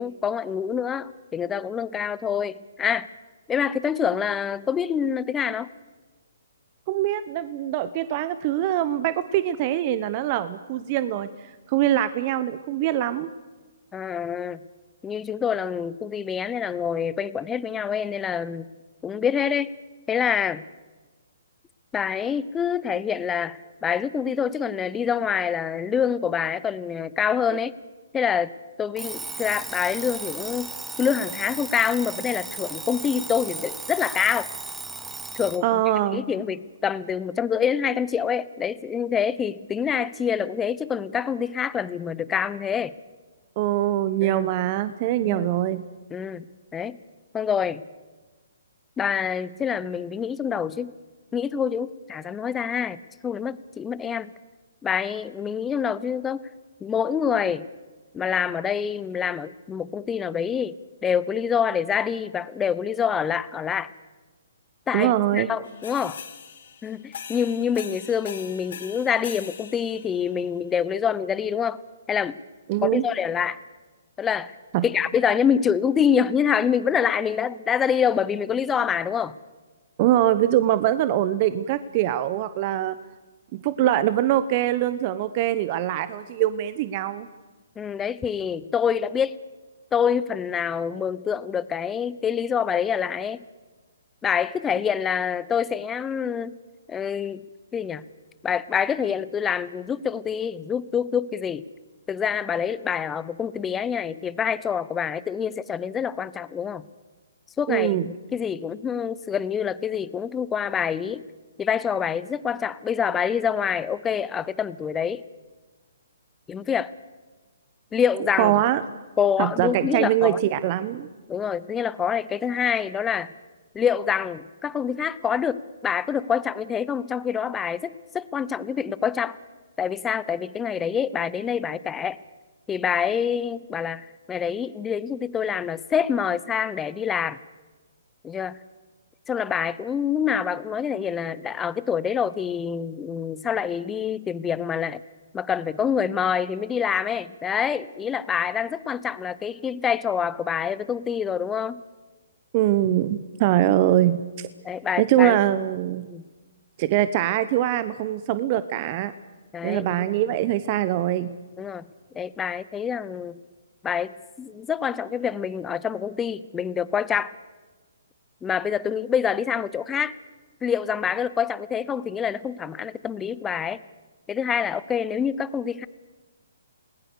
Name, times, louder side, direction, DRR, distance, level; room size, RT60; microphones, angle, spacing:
voice 1, 0.0-3.1 3.5-5.7 13.9-14.6 15.0-18.7 19.0-19.7 20.1-20.6 21.9-27.7 28.1-28.5 28.8-30.7 31.0-34.5 35.3-35.8 36.1-42.9 44.2-44.5 45.2-45.5 46.1-47.0 47.3-47.8 49.0-50.9 51.3-54.3 54.8-56.4 56.8-57.7 58.1-60.8 61.0-63.9 64.9-66.2 66.8-71.8 72.1-72.4 72.8-73.6 74.2-74.5 74.8-79.3 87.8-89.4 89.9-93.4 94.2-96.6 96.9-97.4 97.7-98.0 98.4-101.7 102.1-106.8 107.6-111.2 111.6-115.2 116.5-116.9 117.9-118.6 119.2-120.4 121.3-123.3 123.7-129.4 129.8-132.2 132.7-137.4 138.2-138.6 139.3-145.0 145.3-151.8 154.6-155.4 156.1-156.2 159.5-160.1 161.6-161.8 162.1-163.4 163.8-167.3 168.4-170.2 170.6-173.8 174.3-175.9, left 7 dB, 15° left, 17 dB, 0.9 m, -26 dB
voice 2, 6.9-11.3 11.7-13.3 35.6-36.2 43.6-45.8 64.9-65.5 72.7-73.0 74.7-74.8 80.0-82.9 83.5-87.3 107.7-108.1 118.4-118.8 119.4-121.1 152.5-154.5 155.0-156.1 156.8-159.1 159.6-161.3, right 13 dB, 35° right, 13 dB, 1.0 m, -23 dB
Alarm, 29.0-35.7, right 3 dB, 5° right, 1.5 m, -36 dB
Japan Asian Hand Cymbals Improv, 65.6-70.5, left 7 dB, 60° left, 3.4 m, -41 dB
29.0 x 20.0 x 6.8 m, 1.3 s
hypercardioid pair, 135°, 0 cm